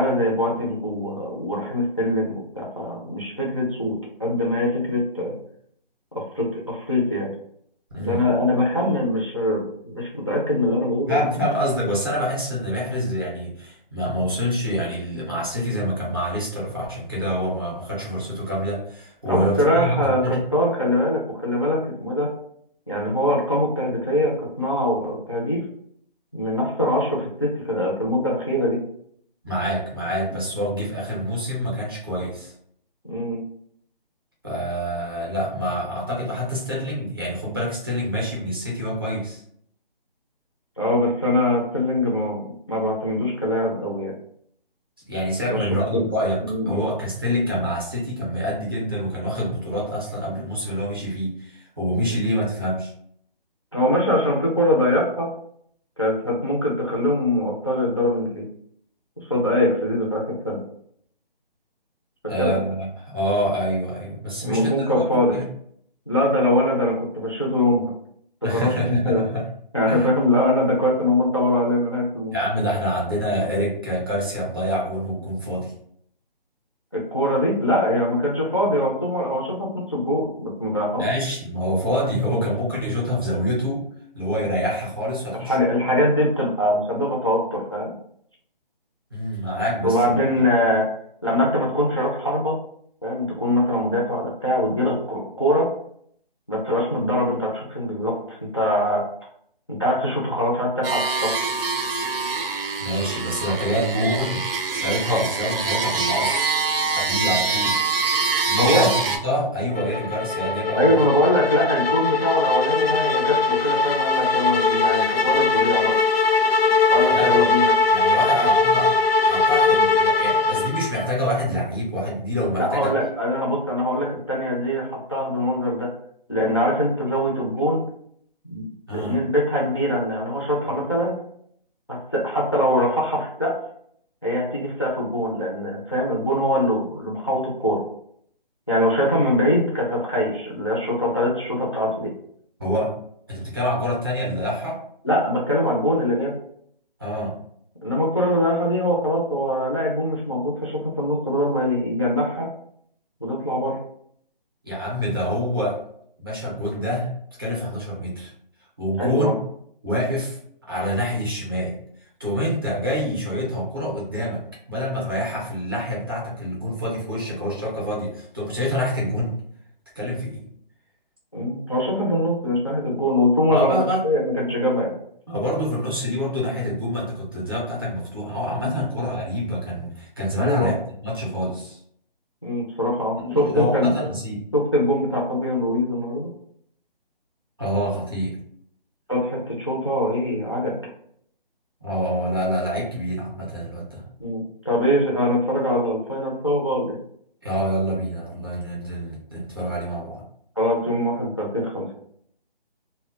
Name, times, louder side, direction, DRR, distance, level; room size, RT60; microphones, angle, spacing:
voice 1, 0.0-5.3 6.1-7.3 8.0-11.2 19.3-22.3 22.9-25.6 26.3-28.8 33.1-33.4 40.8-44.1 45.5-46.0 46.4-46.8 52.0-52.2 53.7-55.3 56.0-58.5 59.2-60.6 62.4-62.6 64.4-65.3 66.1-67.9 68.5-69.2 69.7-72.3 76.9-81.0 85.4-87.9 89.8-90.9 91.2-92.6 93.0-95.7 96.5-99.0 99.8-101.4 105.1-105.2 108.6-108.9 110.8-116.0 116.9-117.7 118.3-118.5 122.6-125.9 126.3-127.8 128.4-128.7 128.9-131.1 131.9-133.6 134.2-137.8 138.7-142.1 145.0-146.4 147.8-152.5 153.2-153.8 159.0-159.3 171.3-174.9 178.6-178.9 180.4-180.7 182.4-183.9 184.5-186.3 189.1-190.7 194.2-197.0 200.6-201.9, left 1 dB, 30° left, -4 dB, 0.4 m, -23 dB
voice 2, 7.9-8.2 11.1-20.4 29.4-32.5 34.4-39.4 45.1-52.9 62.3-65.4 68.4-69.5 69.9-70.1 72.3-75.7 81.0-83.9 84.1-85.8 89.1-90.4 102.8-104.4 104.7-106.5 106.9-107.8 108.5-108.9 109.2-111.1 117.1-117.3 117.9-118.9 119.2-122.9 128.9-129.2 142.6-142.9 143.3-144.8 147.0-147.3 154.6-155.8 156.2-157.1 157.4-158.3 158.8-159.4 159.8-160.4 160.7-161.8 162.2-164.4 164.7-169.4 170.0-170.4 173.5-174.0 175.3-180.7 181.0-181.8 183.2-184.4 187.6-188.4 191.8-194.0 197.4-200.2, equal, 25° right, -4 dB, 0.5 m, -26 dB
sound 1, 100.8-109.2, right 4 dB, 70° right, 0.6 m, -24 dB
sound 2, 109.8-121.1, left 4 dB, 85° left, 0.5 m, -20 dB
2.1 x 2.1 x 3.5 m, 0.66 s
figure-of-eight pair, 165°, 29 cm